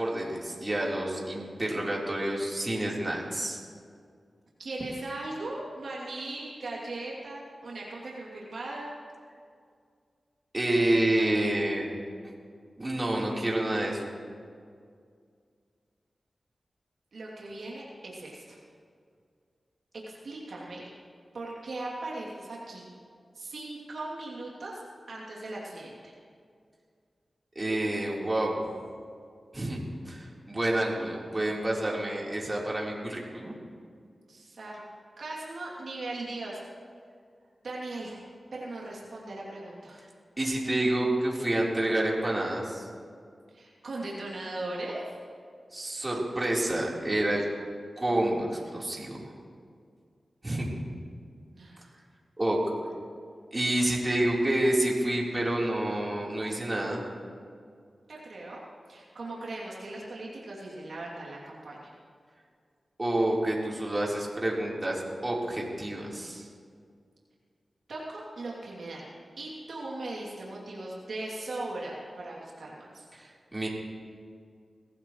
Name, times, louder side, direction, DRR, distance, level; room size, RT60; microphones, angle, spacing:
voice 1, 0.0-3.6 10.5-11.8 12.8-14.0 27.6-28.6 29.5-29.8 30.1-33.5 40.4-42.8 45.7-47.5 48.0-49.3 50.4-50.7 52.4-52.6 53.5-57.0 63.0-66.5 73.1-73.7, right 1 dB, 35° right, -4 dB, 3.9 m, -28 dB
voice 2, 4.6-8.9 17.1-18.6 19.9-20.9 21.3-22.9 23.3-24.8 25.1-26.1 34.3-34.8 35.2-36.6 37.6-38.2 38.5-40.0 43.5-45.0 51.5-51.8 58.1-58.6 58.9-61.9 67.9-69.1 69.4-73.0, right 2 dB, 80° right, -5 dB, 2.9 m, -38 dB
22.5 x 15.0 x 3.2 m, 2.2 s
cardioid pair, 45°, 0 cm